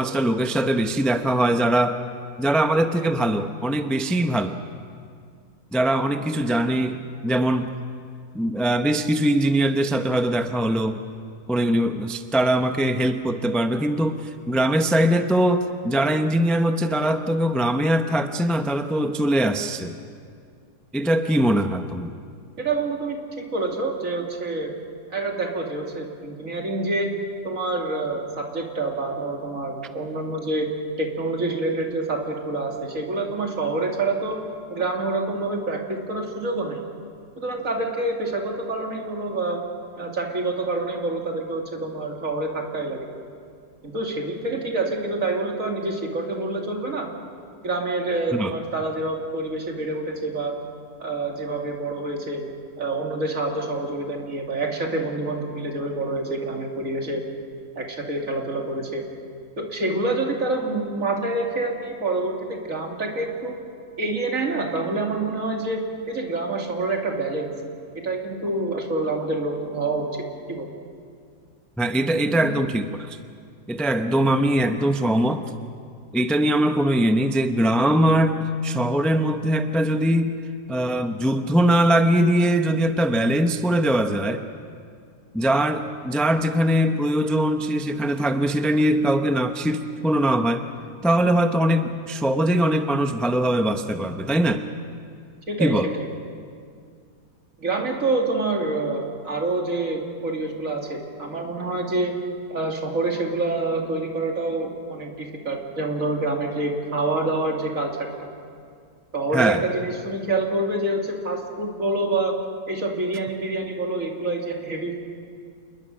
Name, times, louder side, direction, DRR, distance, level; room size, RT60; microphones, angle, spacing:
voice 1, 0.0-2.0 2.4-4.6 5.7-7.7 8.3-11.0 11.5-20.0 20.9-22.1 48.3-48.5 71.8-73.2 73.7-75.5 76.1-80.4 80.7-84.4 85.3-90.6 91.0-94.6 95.6-95.9 109.3-109.6, right 1 dB, ahead, 7 dB, 0.4 m, -21 dB
voice 2, 22.6-24.7 25.1-27.1 27.4-30.7 31.0-34.4 34.7-36.8 37.4-39.6 40.0-43.0 43.8-47.1 47.6-50.6 51.0-52.4 52.8-57.2 57.8-59.0 59.6-63.6 64.0-67.5 68.0-70.2 70.5-70.7 72.2-72.5 95.5-96.1 97.6-102.1 102.5-108.1 109.1-112.3 112.7-115.0, right 2 dB, 55° right, 1 dB, 2.8 m, -27 dB
27.5 x 21.5 x 6.4 m, 2.2 s
omnidirectional pair, 1.7 m